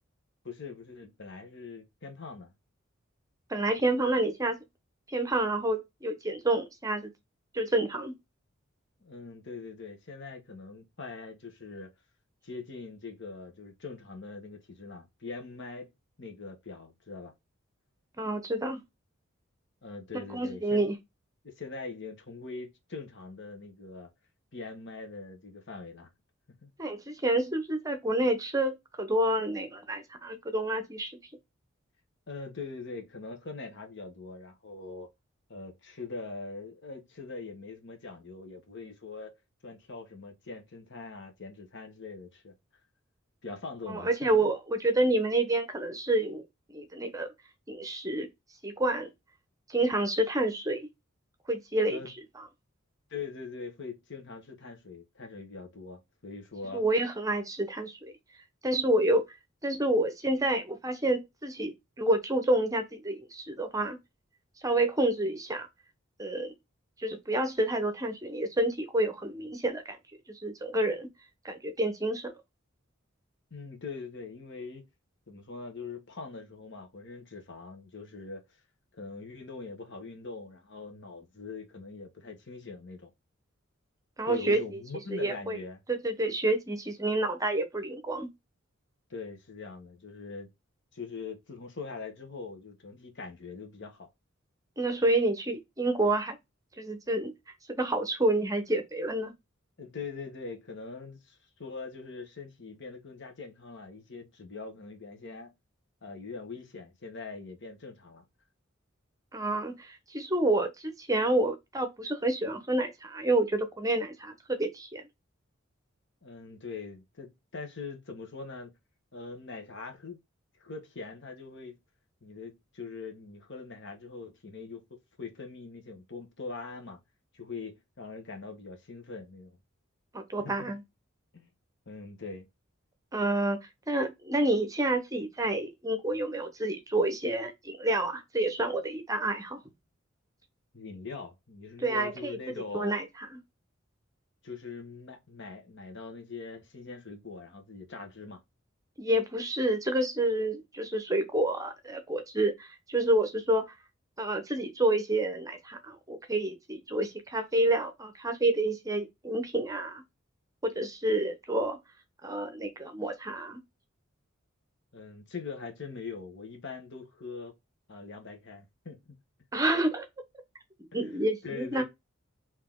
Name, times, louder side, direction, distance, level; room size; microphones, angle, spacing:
voice 1, 0.4-2.5 9.0-11.9 12.4-15.9 16.2-17.3 19.8-20.9 21.4-24.1 24.5-26.1 26.6-26.7 32.3-35.1 35.5-39.3 39.6-42.5 43.4-44.5 51.9-52.1 53.1-56.8 73.5-74.8 75.3-78.4 78.9-83.1 84.2-85.8 89.1-90.5 90.9-94.1 99.8-105.5 106.0-108.2 116.2-118.7 119.1-120.2 120.6-121.8 122.2-124.8 125.2-127.0 127.3-129.6 130.4-130.7 131.3-131.5 131.9-132.5 140.7-143.0 144.4-148.4 164.9-167.5 167.9-169.2 170.9-171.8, left 4 dB, 60° left, 1.3 m, -42 dB
voice 2, 3.5-4.6 5.1-7.1 7.5-8.1 18.2-18.8 20.1-21.0 26.8-31.2 43.9-46.4 46.7-47.3 47.7-48.3 48.6-49.1 49.7-50.9 51.5-52.0 56.7-58.1 58.6-59.2 59.6-64.0 64.6-65.7 66.2-66.5 67.0-70.0 70.3-71.1 71.4-72.3 84.2-84.8 85.1-85.6 85.9-88.3 94.8-96.4 96.8-97.3 97.7-99.3 109.3-115.0 130.1-130.8 133.1-133.6 133.9-139.6 141.8-143.0 149.0-153.7 154.2-160.0 160.6-161.8 162.2-163.6 169.5-170.1 170.9-171.8, right 1 dB, 15° right, 0.8 m, -29 dB
4.1 x 3.0 x 3.6 m
head